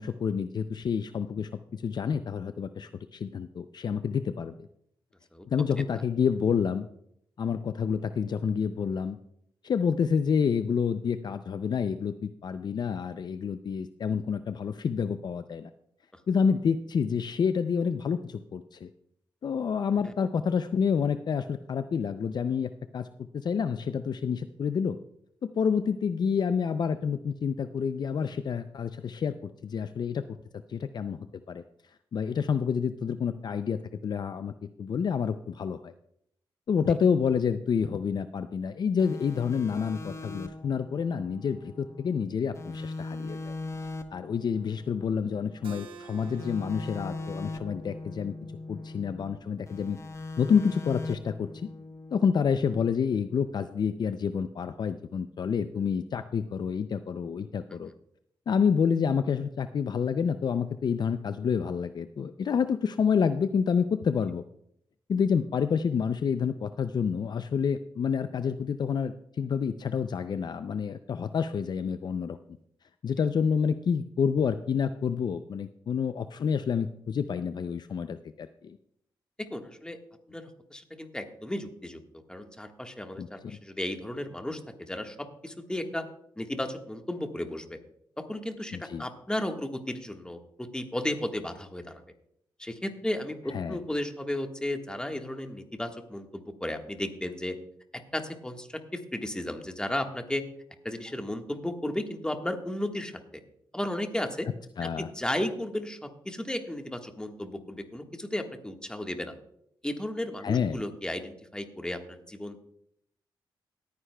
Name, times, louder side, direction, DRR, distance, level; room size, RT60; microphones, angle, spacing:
voice 1, 0.0-4.6 5.5-6.9 7.4-9.2 9.6-15.7 16.3-18.9 19.4-23.1 23.3-25.0 25.4-30.4 30.7-31.2 31.5-31.6 32.1-34.5 34.8-35.9 36.7-43.5 44.1-48.3 48.7-50.0 50.4-51.7 52.1-57.9 58.5-64.4 65.1-72.4 73.0-78.8 83.2-83.6 88.7-89.0 93.5-93.8 104.8-105.1 110.4-110.8, left 6 dB, 55° left, 11 dB, 0.4 m, -28 dB
sound 1, 39.0-42.2 42.5-45.8 46.2-49.4 49.7-52.9, left 3 dB, 35° left, 0.9 m, -41 dB
Keyboard (musical), 45.6-50.8, right 5 dB, 75° right, 0.9 m, -50 dB
voice 2, 79.5-80.0 80.3-82.0 82.3-84.6 84.9-86.0 86.4-87.8 88.2-92.0 92.6-97.6 98.1-100.4 100.8-103.1 103.7-104.5 104.8-109.3 109.8-112.6, left 1 dB, 10° left, 4 dB, 1.4 m, -34 dB
18.5 x 9.6 x 2.2 m, 0.72 s
cardioid pair, 65°, 9 cm